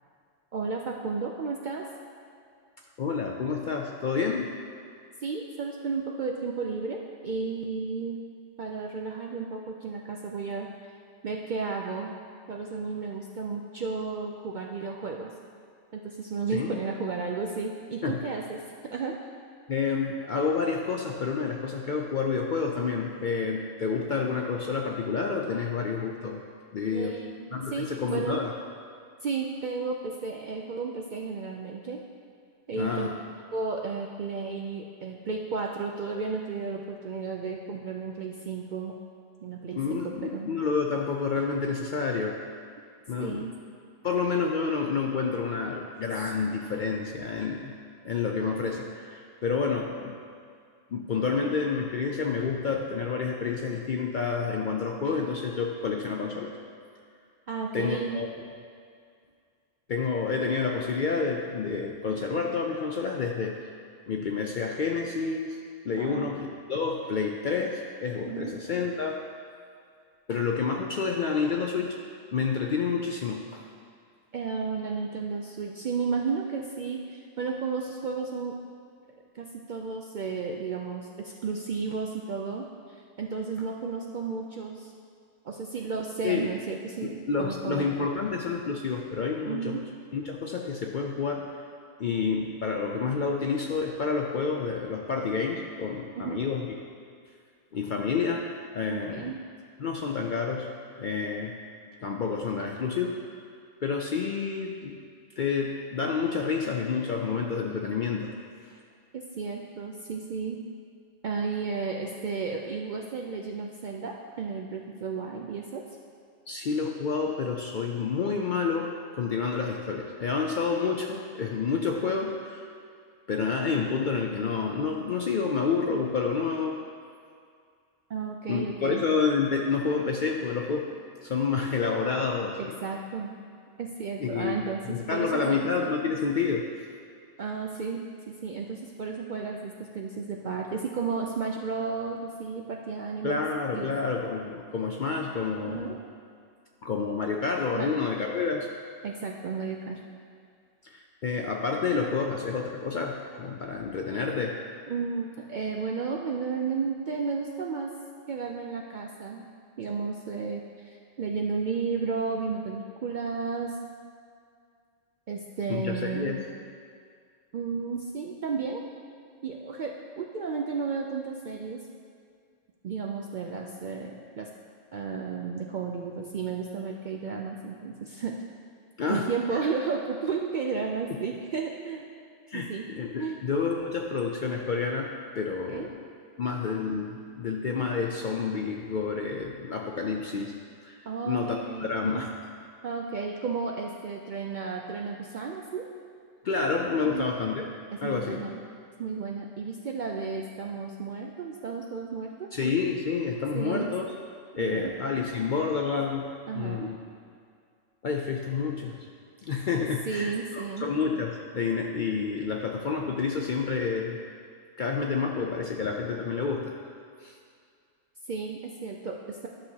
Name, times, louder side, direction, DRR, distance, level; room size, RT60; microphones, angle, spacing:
voice 1, 0.5-1.8 5.2-8.2 8.6-10.7 11.2-12.1 12.5-15.3 15.9-19.1 26.9-28.4 29.2-32.0 32.7-33.1 33.5-39.0 39.4-40.5 43.2-43.5 57.5-58.2 66.0-66.4 68.3-68.5 74.3-78.6 79.3-84.9 85.4-88.1 89.5-89.8 96.2-96.4 98.9-99.4 109.1-110.6 111.2-115.8 128.1-129.1 132.6-133.4 133.8-135.7 137.4-143.4 143.7-144.1 145.6-146.0 147.7-147.9 149.0-150.0 154.9-157.9 158.3-159.5 159.8-163.7 165.3-166.4 167.5-168.8 169.4-171.8 172.8-174.5 174.9-178.3 179.1-182.1 182.5-182.9 183.2-183.4 185.7-185.9 191.1-192.2 192.8-195.8 197.0-197.3 197.9-198.6 199.0-202.5 203.5-204.0 204.5-204.9 206.5-206.9 210.1-210.9 218.3-219.5, right 5 dB, 60° right, 0 dB, 0.5 m, -33 dB
voice 2, 3.0-4.6 16.5-16.8 18.0-18.2 19.7-26.4 26.7-27.2 27.5-28.5 32.7-33.1 39.7-42.4 43.1-43.5 44.0-47.7 48.0-50.2 50.9-56.5 57.7-58.3 59.9-63.7 64.1-69.2 70.3-72.0 72.3-73.7 86.2-86.5 87.0-89.8 90.1-91.6 92.0-96.7 97.7-98.5 98.7-99.3 99.8-101.6 102.0-103.2 103.8-105.0 105.4-108.3 116.5-122.7 123.3-126.8 128.5-130.9 131.2-132.7 134.2-134.6 134.9-136.6 143.2-146.0 146.8-148.7 150.8-154.6 165.7-166.4 179.0-179.3 182.5-185.9 186.4-190.5 190.8-192.3 196.4-197.6 198.0-198.4 202.5-204.1 204.6-207.0 208.0-209.1 209.4-214.2 214.8-216.8 217.2-217.3, left 5 dB, 60° left, 1 dB, 0.5 m, -29 dB
11.5 x 6.3 x 2.8 m, 2.2 s
omnidirectional pair, 1.3 m